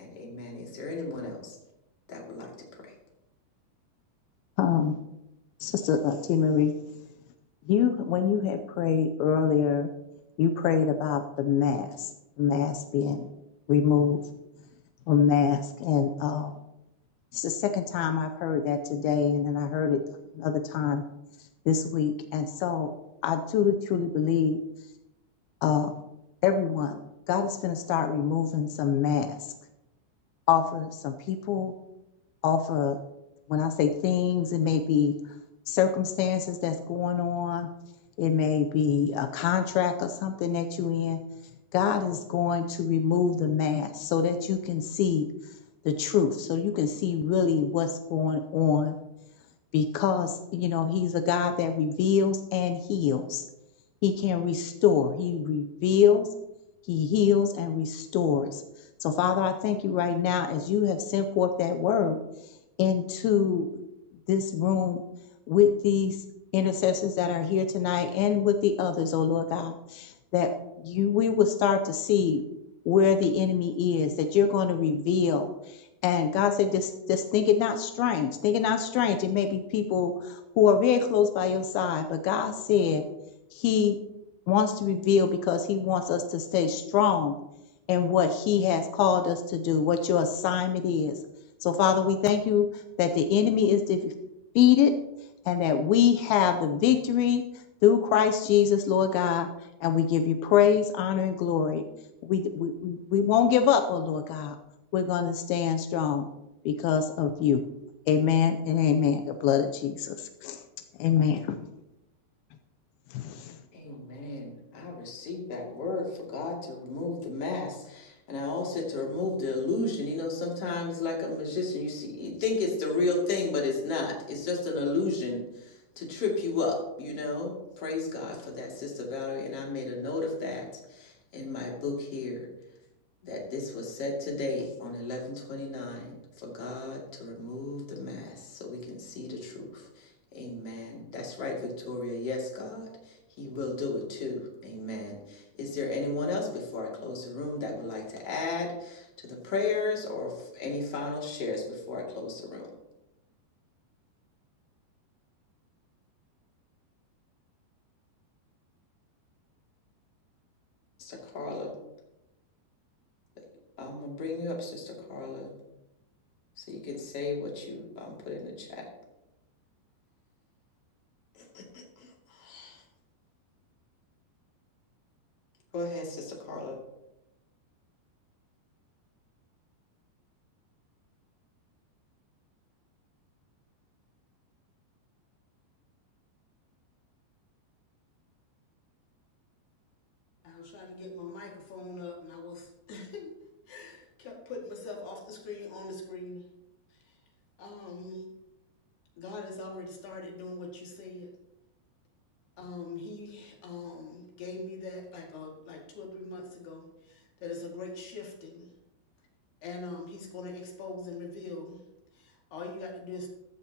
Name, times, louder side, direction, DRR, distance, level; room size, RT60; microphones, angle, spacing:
voice 1, 0.0-1.6 2.1-2.9 113.7-132.5 133.2-152.7 161.0-161.8 163.8-165.6 166.6-168.9 171.3-172.8 175.7-176.8, left 3 dB, 40° left, -1 dB, 3.0 m, -34 dB
voice 2, 4.6-5.0 5.6-6.7 7.7-9.9 10.4-12.1 12.4-13.3 13.7-14.2 15.1-16.5 17.3-20.0 20.4-21.0 21.7-22.9 23.2-24.6 25.6-25.9 26.4-27.0 27.3-29.4 30.5-31.7 32.4-33.0 33.5-35.2 35.7-37.7 38.2-41.2 41.7-45.3 45.9-49.0 49.7-53.4 54.0-56.3 56.9-58.6 59.0-62.2 62.8-63.7 64.3-65.0 65.5-66.2 66.5-70.5 70.8-72.4 72.9-83.1 83.5-84.0 84.5-87.4 87.9-91.2 91.6-94.1 94.6-94.9 95.5-97.4 97.8-99.5 99.8-101.8 102.2-104.6 104.9-106.3 106.7-107.6 108.1-110.6 111.0-111.6 113.1-113.6, left 8 dB, 85° left, 7 dB, 2.2 m, -25 dB
voice 3, 190.4-193.3 193.7-196.4 196.9-197.2 197.6-198.3 199.2-201.3 202.6-208.7 209.6-211.8 212.1-213.3, left 3 dB, 65° left, 0 dB, 4.1 m, -42 dB
14.5 x 14.0 x 2.9 m, 0.90 s
omnidirectional pair, 5.0 m